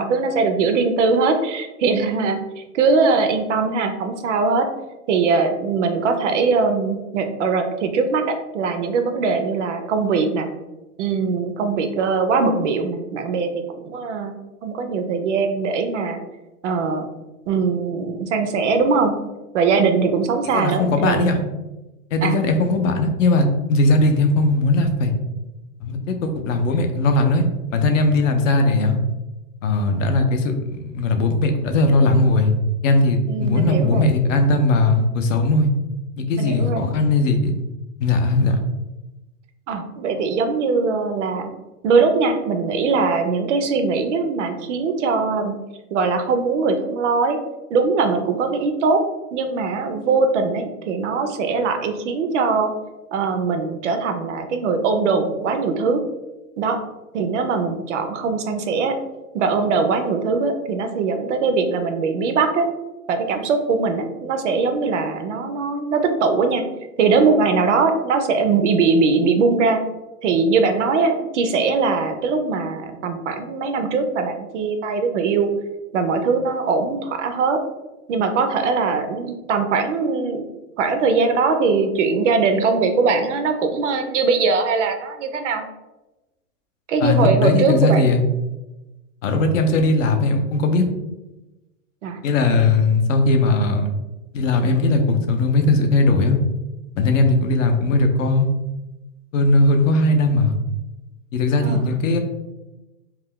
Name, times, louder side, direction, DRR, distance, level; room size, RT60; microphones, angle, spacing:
voice 1, 0.0-4.7 5.1-10.5 11.0-14.4 14.6-16.2 16.6-17.1 17.5-19.1 19.5-21.3 22.2-22.4 33.3-34.1 36.3-36.9 39.7-41.5 41.8-45.5 45.9-47.4 47.7-49.0 49.3-52.7 53.1-56.0 56.6-56.8 57.1-59.0 59.3-62.7 63.1-66.6 67.0-69.8 70.2-75.5 75.9-77.6 78.1-80.5 80.8-85.6 86.9-88.1 92.0-92.2 101.6-101.8, right 4 dB, 55° right, 7 dB, 0.5 m, -21 dB
voice 2, 20.5-21.4 22.1-25.1 25.8-29.0 29.6-32.5 32.8-35.7 36.2-37.5 38.0-38.6 87.0-88.2 89.2-90.8 92.2-93.9 94.3-96.4 97.0-98.5 99.3-100.5 101.3-102.2, left 2 dB, 60° left, 5 dB, 0.6 m, -18 dB
2.4 x 2.2 x 3.5 m, 1.0 s
hypercardioid pair, 150°, 44 cm